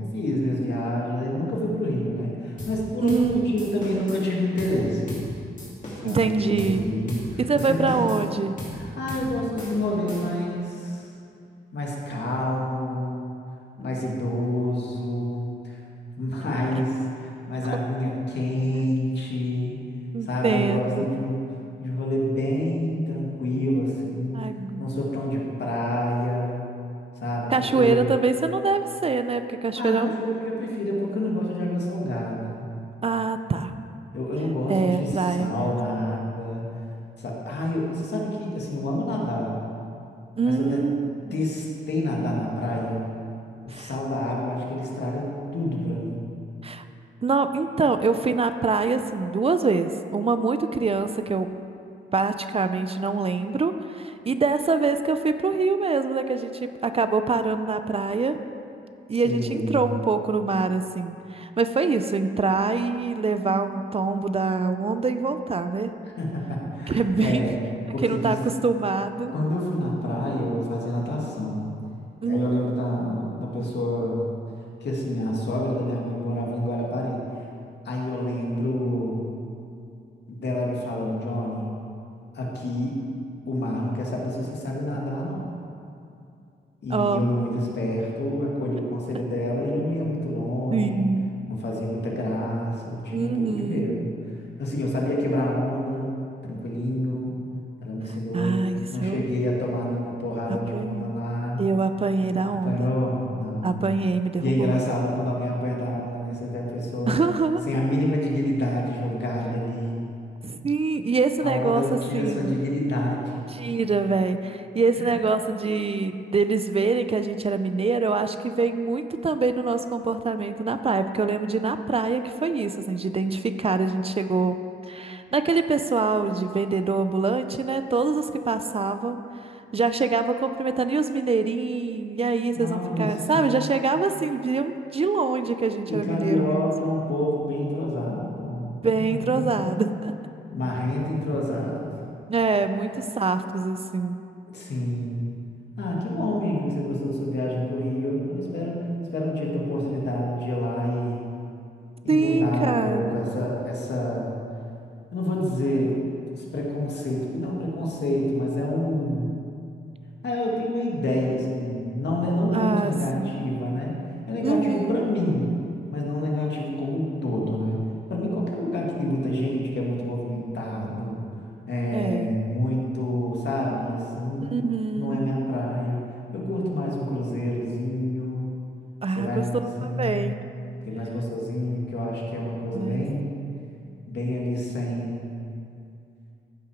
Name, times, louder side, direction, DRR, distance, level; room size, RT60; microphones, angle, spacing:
voice 1, 0.0-5.2 6.0-8.0 8.7-11.1 11.7-13.3 13.8-15.8 16.2-19.8 20.2-21.4 21.8-24.4 24.8-26.6 27.2-28.1 29.8-32.7 34.1-36.6 37.2-39.5 40.4-40.8 41.3-43.0 43.6-45.2 45.5-46.2 59.2-59.8 66.2-67.6 67.9-68.4 69.3-71.7 72.2-74.2 74.8-77.2 77.8-79.2 80.3-81.7 82.3-83.0 83.5-85.5 86.8-91.0 91.5-94.1 94.6-96.1 96.4-97.4 97.8-98.6 98.9-101.6 102.5-103.8 104.4-107.2 107.7-109.9 111.4-113.5 115.0-115.1 132.5-133.7 135.9-139.8 140.5-141.9 144.5-145.3 145.8-148.8 149.1-151.2 152.0-154.3 155.1-156.0 156.4-159.3 160.2-164.0 164.3-165.5 165.9-167.8 168.1-171.2 171.7-174.5 174.9-176.0 176.3-178.5 179.2-180.3 180.9-183.3 184.1-185.3, left 1 dB, 70° left, -2 dB, 2.0 m, -28 dB
sound 1, 2.6-2.8 3.1-3.3 3.6-4.2 4.6-4.8 5.1-5.3 5.6-6.3 6.6-6.8 7.1-7.3 7.6-8.3 8.6-8.8 9.1-9.3 9.6-10.5, left 2 dB, 45° left, 2.8 m, -37 dB
voice 2, 3.0-3.9 6.0-6.9 7.4-8.6 20.1-21.1 24.3-24.9 27.5-30.1 33.0-33.8 34.7-35.7 40.4-41.4 43.7-43.9 46.6-46.8 47.2-51.5 52.1-58.4 59.1-65.9 66.9-67.5 68.0-69.3 72.2-72.8 86.9-87.2 90.7-91.4 93.1-94.0 98.3-99.2 100.5-101.1 101.6-102.9 103.6-104.8 107.1-107.6 110.4-112.5 113.5-124.6 124.9-136.7 138.8-140.1 142.3-144.2 152.1-153.2 162.5-163.3 164.4-165.1 171.9-172.4 174.4-175.2 179.0-179.4 179.8-180.3 182.7-183.1, right 4 dB, 35° right, 10 dB, 0.4 m, -25 dB
15.0 x 5.9 x 4.9 m, 2.5 s
wide cardioid pair, 120°, 18 cm